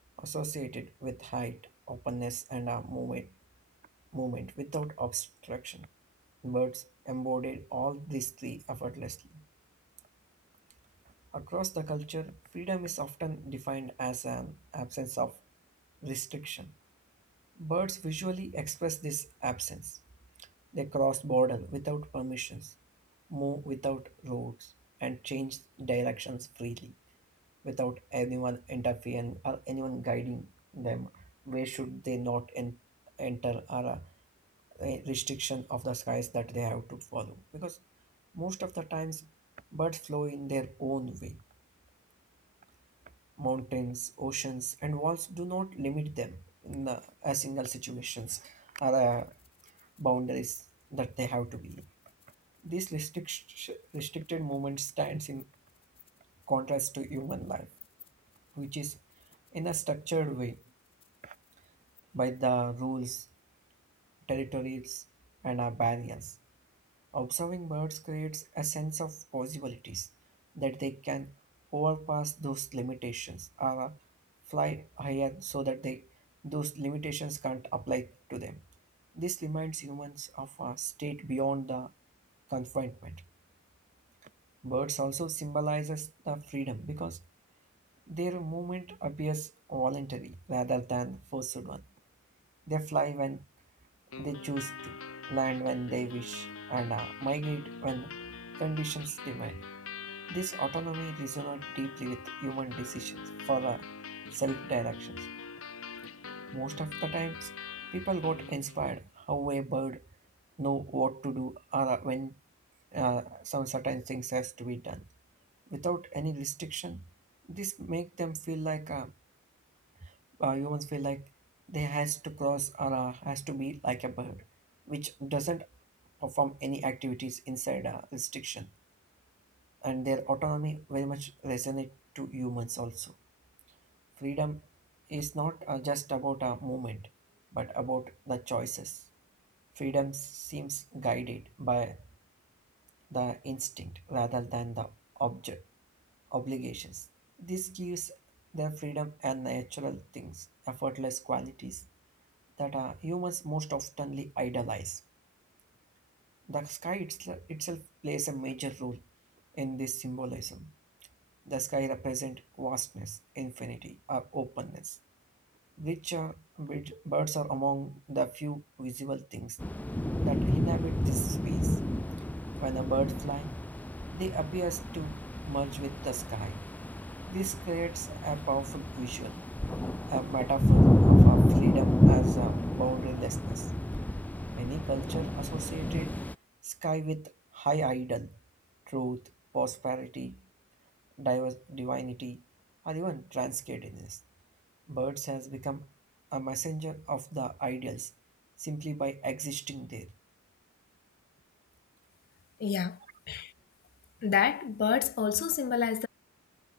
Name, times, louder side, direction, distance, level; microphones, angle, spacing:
voice 1, 0.2-1.6 1.9-3.3 4.1-5.9 6.4-9.4 11.3-15.4 16.0-16.7 17.6-19.9 20.7-22.7 23.3-24.7 25.0-26.9 27.6-32.8 33.2-34.1 34.8-37.8 38.3-39.3 39.7-41.4 43.4-49.3 50.0-50.6 50.9-51.9 52.6-55.5 56.5-57.7 58.5-59.0 59.5-60.6 61.2-61.3 62.1-63.3 64.3-65.0 65.4-66.3 67.1-70.1 70.5-71.3 71.7-74.0 74.5-76.1 76.4-78.6 79.1-81.9 82.5-83.2 84.6-87.2 88.1-91.8 92.7-93.4 94.2-95.0 95.3-98.2 98.6-99.6 100.3-103.9 104.3-105.2 106.5-107.5 107.9-110.1 110.6-112.4 112.9-115.1 115.7-117.0 117.5-119.1 120.4-121.3 121.7-124.4 124.9-125.7 126.2-128.7 129.8-133.1 134.2-134.6 135.1-137.1 137.5-139.0 139.8-142.0 143.1-145.6 146.3-147.0 147.4-148.2 148.5-151.8 152.6-155.0 156.5-159.0 159.5-160.7 161.5-165.0 165.8-169.6 170.2-171.7 172.6-173.5 174.1-176.6 177.3-179.4 180.1-183.7 184.5-186.1 186.6-188.4 188.9-189.2 189.5-190.4 191.2-192.4 192.8-194.2 194.9-195.9 196.3-198.1 198.6-200.1, right 4 dB, 35° right, 0.8 m, -34 dB
sound 1, 49.1-62.7, left 10 dB, 25° left, 7.5 m, -61 dB
sound 2, 94.1-109.1, left 5 dB, 85° left, 1.9 m, -44 dB
sound 3, 169.6-186.3, left 1 dB, 10° left, 0.6 m, -28 dB
voice 2, 202.6-203.0 203.3-203.5 204.2-206.1, left 7 dB, 45° left, 0.3 m, -28 dB
head